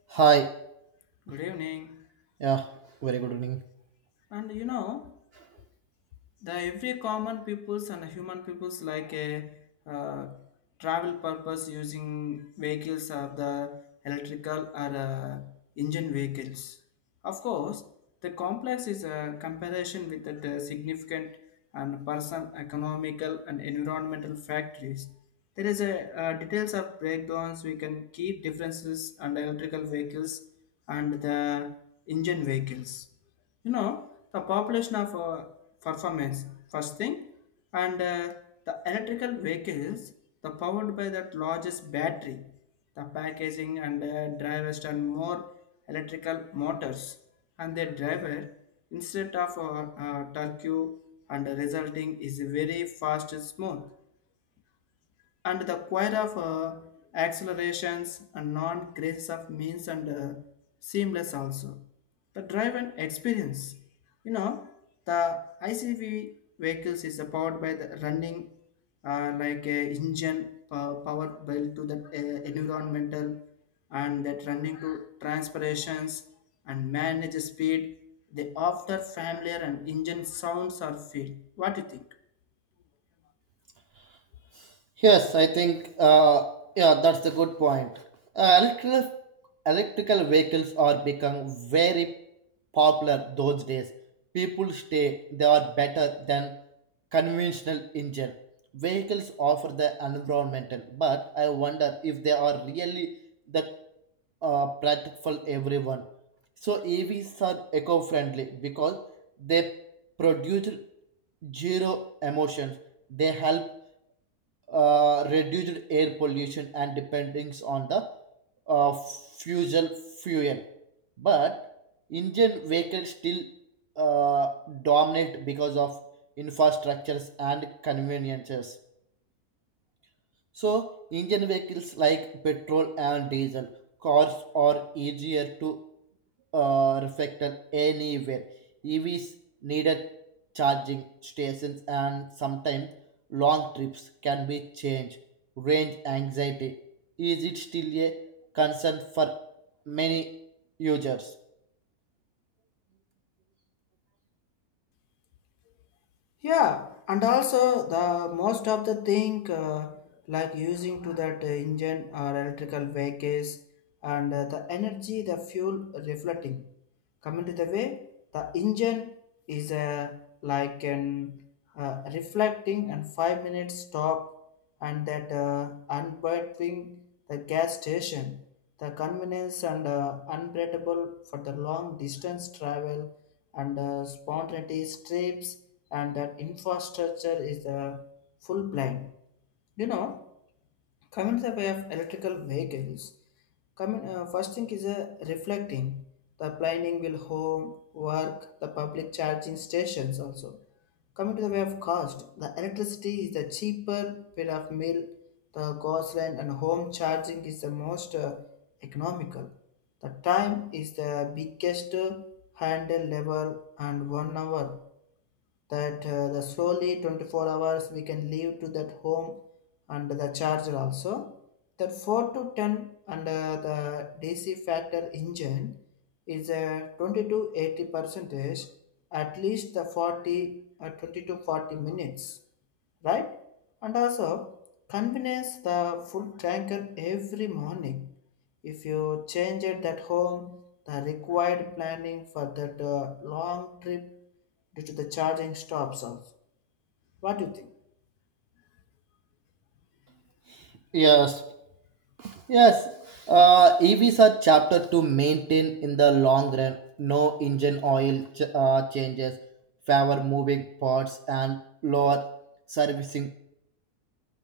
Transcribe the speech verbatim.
Hi. Good evening. Yeah, very good evening. And you know, the every common peoples and human peoples like a uh, travel purpose using vehicles of the electrical or uh, engine vehicles. Of course, the complex is a comparison with the significant and person economical and environmental factories. There is a uh, details of breakdowns. We can keep differences and electrical vehicles and the engine vehicles. You know, the population of uh, performance first thing, and uh, the electrical vehicles, the powered by that largest battery, the packaging and uh, drivers and more electrical motors, and their driver instead of uh, uh, turkey and resulting is very fast and smooth, and the choir of uh, accelerations and non-graces of means and uh, seamless also. The drive and experience, you know, the I C V vehicles is powered by the running uh, like a engine uh, power built to the uh, environmental and that running to transpirations and manage speed. The after familiar and engine sounds are feel. What do you think? Yes, I think, uh, yeah, that's the good point. Uh, electrical, electrical vehicles are become very popular those days. People say they are better than conventional engine. Vehicles offer the environmental, but I wonder if they are really the uh, practical for everyone. So E Vs are eco-friendly because they produce zero emissions. They help uh, reduced air pollution and dependence on the uh, fusel fuel. But engine vehicles still uh, dominate because of infrastructures and conveniences. So, engine vehicles like petrol and diesel cars are easier to uh, reflect anywhere. E Vs needed charging stations and sometimes long trips can be changed. Range anxiety is it still a concern for many users? Yeah, and also the most of the thing uh, like using to that uh, engine or electrical vehicles and uh, the energy, the fuel reflecting. Coming to the way, the engine is uh, like an uh, reflecting and five minutes stop and that uh, unbridling the gas station, the convenience and uh, unbreakable for the long distance travel and uh, spontaneity trips and that infrastructure is the full blind. You know, coming to the way of electrical vehicles, coming uh, first thing is a reflecting. The planning will home, work, the public charging stations also. Coming to the way of cost, the electricity is the cheaper way of mill, the gas line and home charging is the most uh, economical. The time is the biggest uh, handle level and one hour that uh, the slowly twenty-four hours we can leave to that home and the charger also that four to ten and uh, the dc factor engine is a twenty to eighty percentage at least the forty uh, twenty to forty minutes, right? And also convenience the full tanker every morning. If you change it at home, the required planning for that uh, long trip due to the charging stops also. What do you think? Yes, yes, uh, E Vs are chapter to maintain in the long run. No engine oil ch- uh, changes, favor moving parts, and lower servicing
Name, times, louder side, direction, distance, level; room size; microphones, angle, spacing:
voice 1, 0.1-0.5 2.4-2.7 3.0-3.6 84.6-84.7 85.0-88.0 88.4-89.2 89.7-92.1 92.7-93.9 94.3-96.6 97.1-98.3 98.7-103.1 103.5-103.7 104.4-106.1 106.6-109.0 109.4-109.7 110.2-110.8 111.4-112.8 113.1-113.7 114.7-118.1 118.7-120.0 120.2-120.6 121.2-121.6 122.1-123.5 124.0-126.0 126.4-128.8 130.6-133.7 134.0-135.8 136.5-138.5 138.8-139.3 139.6-140.0 140.5-142.9 143.3-145.1 145.6-146.8 147.2-148.2 148.5-149.4 149.9-150.3 150.8-151.3 250.5-250.7 250.9-251.4 252.2-259.4 259.9-262.3 262.7-263.3, right 6 dB, 65° right, 0.6 m, -25 dB
voice 2, 1.3-2.0 4.3-5.1 6.4-9.5 9.9-10.4 10.8-16.8 17.2-17.8 18.2-21.4 21.7-25.2 25.6-30.4 30.9-31.8 32.1-33.0 33.6-34.1 34.3-35.5 35.8-37.3 37.7-40.1 40.4-42.5 43.0-45.5 45.9-47.1 47.6-48.5 48.9-51.0 51.3-53.8 55.4-60.4 60.8-61.9 62.4-63.8 64.2-64.7 65.1-68.5 69.0-73.4 73.9-76.2 76.7-77.9 78.3-82.1 156.4-160.0 160.3-163.6 164.0-166.7 167.2-168.1 168.3-169.1 169.5-171.4 171.7-174.3 174.8-178.4 178.8-183.1 183.5-185.6 185.9-188.0 188.4-189.1 189.8-190.3 191.1-193.1 193.8-196.0 196.4-200.6 201.2-205.1 205.5-208.5 208.8-209.5 210.0-212.3 212.6-214.8 215.7-219.4 219.9-221.4 221.8-225.8 226.3-228.7 229.1-232.4 233.0-233.4 233.8-234.5 234.9-238.1 238.6-244.1 244.7-246.2 247.2-247.7, left 10 dB, 80° left, 1.2 m, -31 dB
12.0 x 10.0 x 5.3 m
omnidirectional pair, 1.6 m